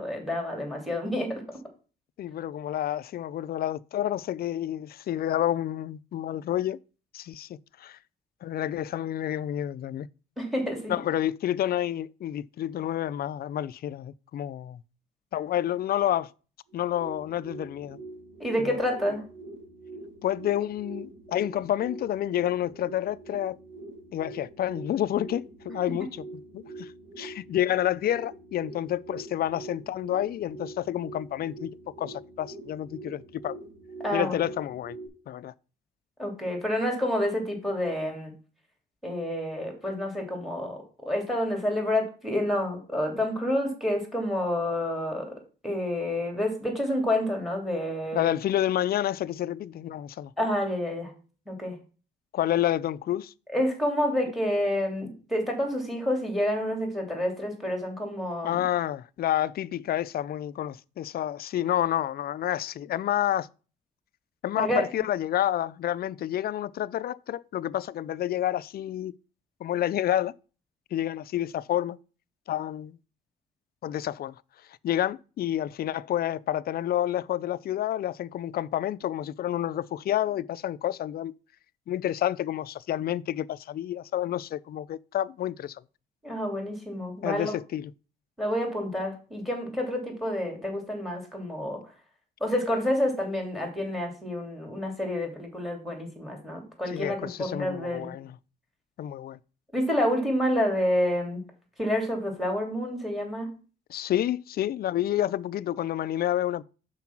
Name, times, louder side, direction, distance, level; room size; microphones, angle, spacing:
voice 1, 0.0-1.6 10.4-10.9 18.4-19.2 34.0-34.4 36.2-38.3 39.0-48.3 50.4-51.1 51.5-51.8 53.5-58.6 64.6-64.9 86.2-87.5 88.4-91.8 92.4-98.1 99.7-101.4 101.8-103.5, left 1 dB, ahead, 2.8 m, -29 dB
voice 2, 2.2-6.8 7.1-8.0 8.4-10.1 10.9-14.8 15.3-16.3 16.7-18.0 18.6-18.8 20.2-23.6 24.1-26.2 26.5-26.9 27.2-31.7 32.0-33.6 34.1-35.0 35.3-35.5 48.1-50.3 52.3-53.3 58.4-63.5 64.4-69.1 69.6-70.3 70.9-72.0 72.5-73.0 73.8-74.3 74.8-81.3 81.9-85.8 87.2-87.9 96.9-98.3 99.0-99.4 103.9-106.6, left 12 dB, 50° left, 0.4 m, -29 dB
sound 1, 16.7-35.1, right 3 dB, 65° right, 2.0 m, -44 dB
5.9 x 4.7 x 5.9 m
cardioid pair, 90°, 20 cm